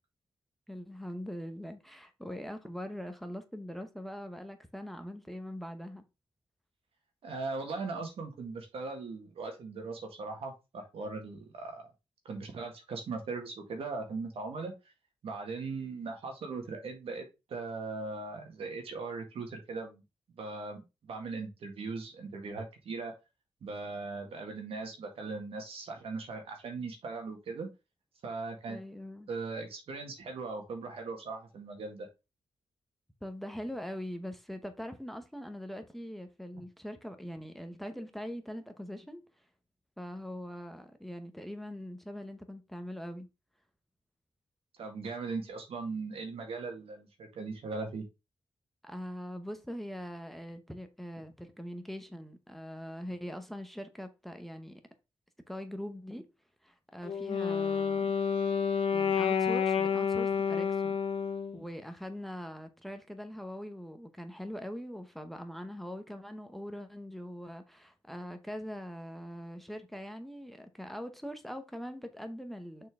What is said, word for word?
الحمد لله. وايه اخبار، خلصت الدراسة بقى بقالك سنة، عملت ايه من بعدها؟ أه والله أنا أصلا كنت بشتغل وقت الدراسة بصراحة في حوار ال آه، كنت بشتغل في كاستمر سيرفيس وكده خدمة عملاء. بعدين حصل وترقيت بقيت أه زي اتش ار ريكروتر كده. ب- بعمل انترفيوز انترفيوهات كتيرة. ب- بقابل الناس بكلم الناس عشان أشا- عشان يشتغلوا وكده. فكانت ايوه. اكسبيرينس حلوة أو خبرة حلوة بصراحة في المجال ده. طب ده حلو قوي. بس طب تعرف ان اصلا انا دلوقتي في الشركة، يعني التايتل بتاعي talent acquisition. فهو يعني تقريبا شبه اللي انت كنت بتعمله قوي. طب جامد، انتي أصلا إيه المجال اللي الشركة دي شغالة فيه؟ آه بص، هي التليكوميونيكيشن. آه هي اصلا الشركة بتاع يعني سكاي جروب دي. آه فيها يعني اوت سورس اوت سورس لاريكسون. واخدنا ترايل كده الهواوي و- وكان حلو قوي، فبقى معانا هواوي كمان واورنج وكذا شركة، يعني كاوت سورس او كمان بتقدم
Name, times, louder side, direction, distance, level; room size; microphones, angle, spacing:
voice 1, 0.7-6.1 28.7-29.3 33.2-39.2 40.0-43.3 48.8-54.8 55.5-56.2 56.6-58.1 58.9-61.0 61.5-72.9, equal, ahead, 0.8 m, -42 dB
voice 2, 7.2-11.9 12.3-14.7 15.2-20.0 20.4-23.1 23.6-27.7 28.2-28.8 29.3-32.1 36.5-36.6 44.8-48.1, right 3 dB, 85° right, 1.8 m, -39 dB
Wind instrument woodwind instrument, 57.0-61.6, left 6 dB, 85° left, 1.0 m, -29 dB
6.3 x 4.5 x 3.5 m
wide cardioid pair, 130°, 10 cm